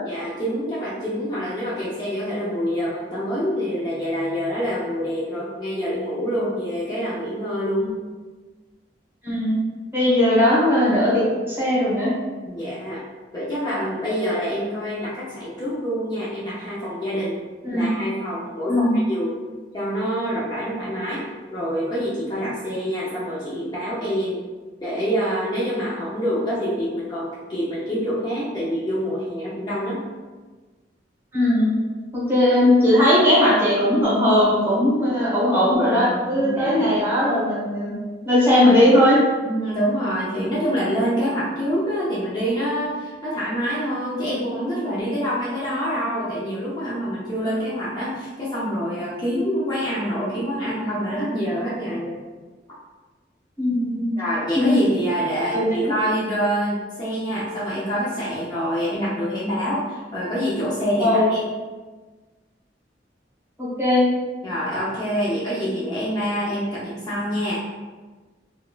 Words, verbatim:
Dạ, chín chắc là chín hoặc là nếu mà kẹt xe thì có thể là mười giờ mà tới thì là vậy là giờ đó là vừa đẹp rồi, ngay giờ đi ngủ luôn, về cái là nghỉ ngơi luôn. Ừ. Thì giờ đó là đỡ bị kẹt xe rồi nè. Dạ, vậy chắc là bây giờ là em coi em đặt khách sạn trước luôn nha, em đặt hai phòng gia đình Ừ. là hai phòng, mỗi phòng hai Ừ. giường cho nó rộng rãi, nó thoải mái. Rồi có gì chị coi đặt xe nha, xong rồi chị báo em để ờ, nếu như mà không được á thì, thì mình còn kịp mình kiếm chỗ khác, tại vì vô mùa hè nó cũng đông lắm. Ừ. Ok em, chị thấy kế hoạch chị cũng hợp hợp, cũng ờ, ổn ổn rồi đó. Cứ tới Dạ. ngày đó rồi mình ờ, lên xe mình đi thôi. Ừ, đúng rồi, thì nói chung là lên kế hoạch trước á, thì mình đi nó nó thoải mái hơn, chứ em cũng không thích là đi tới đâu hay tới đó đâu, tại nhiều lúc á mà mình chưa lên kế hoạch á, cái xong rồi à, kiếm quán ăn, rồi kiếm quán ăn không là nó hết giờ hết ngày rồi. Ừ. Rồi vậy có gì thì à, để Rồi chị coi ờ, xe nha, xong rồi em coi khách sạn rồi em đặt được thì em báo, rồi có gì chỗ xe thì em báo em. ok. Rồi ok, vậy có gì thì để em ba em cập nhật sau nha.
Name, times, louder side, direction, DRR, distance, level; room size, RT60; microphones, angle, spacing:
voice 1, 0.0-7.9 12.5-13.0 13.3-17.4 17.7-19.4 19.7-24.4 24.8-30.0 35.9-37.0 39.4-52.2 54.2-61.4 64.4-67.6, equal, 25° left, -8 dB, 0.6 m, -26 dB
voice 2, 9.2-9.6 9.9-12.1 17.6-17.9 18.7-19.0 31.3-31.7 32.1-37.9 38.2-39.2 53.6-54.1 54.6-54.7 55.5-55.8 61.0-61.3 63.6-64.0, left 1 dB, 15° right, -8 dB, 1.2 m, -18 dB
3.9 x 2.3 x 2.4 m, 1.3 s
head